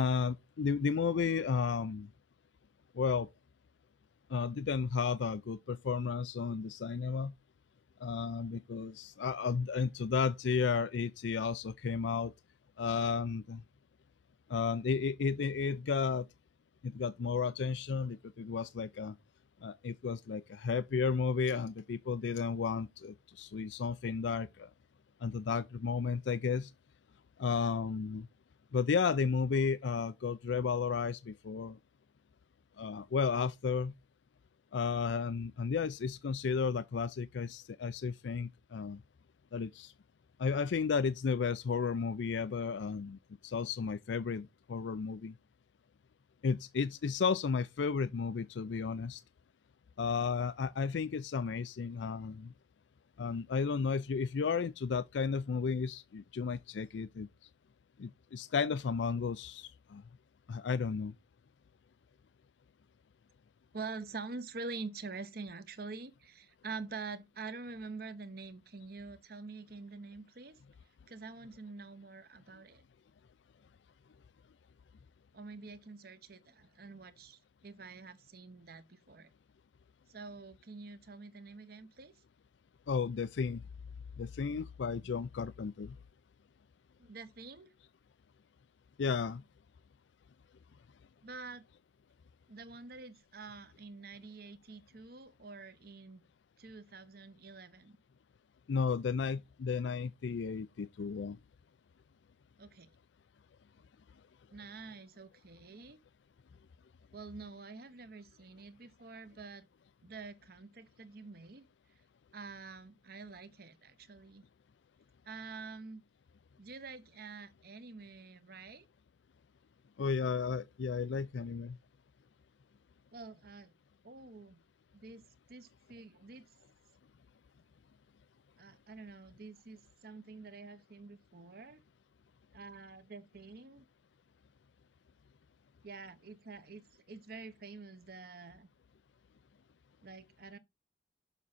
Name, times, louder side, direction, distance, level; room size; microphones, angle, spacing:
voice 1, 0.0-2.1 3.0-3.3 4.3-7.3 8.0-12.3 12.8-13.6 14.5-16.2 16.8-19.1 19.6-24.7 25.2-26.7 27.4-28.3 28.7-31.8 32.8-33.9 34.7-39.0 39.5-39.9 40.4-45.3 46.4-49.2 50.0-52.5 53.2-57.3 58.0-60.0 60.5-61.1 82.9-83.6 84.2-86.0 89.0-89.4 98.7-101.4 120.0-121.8, left 5 dB, 85° left, 0.4 m, -33 dB
voice 2, 63.7-70.6 71.1-72.8 75.3-79.3 80.1-82.1 84.9-85.1 87.0-87.7 91.2-91.7 92.5-96.2 96.6-98.0 102.6-102.9 104.5-106.0 107.1-109.7 110.0-111.7 112.3-114.4 115.2-116.0 116.6-118.9 123.1-123.7 124.0-124.6 124.9-126.4 128.6-131.8 132.5-133.8 135.8-138.7 140.0-140.6, right 4 dB, 60° right, 1.0 m, -47 dB
7.0 x 6.1 x 4.1 m
head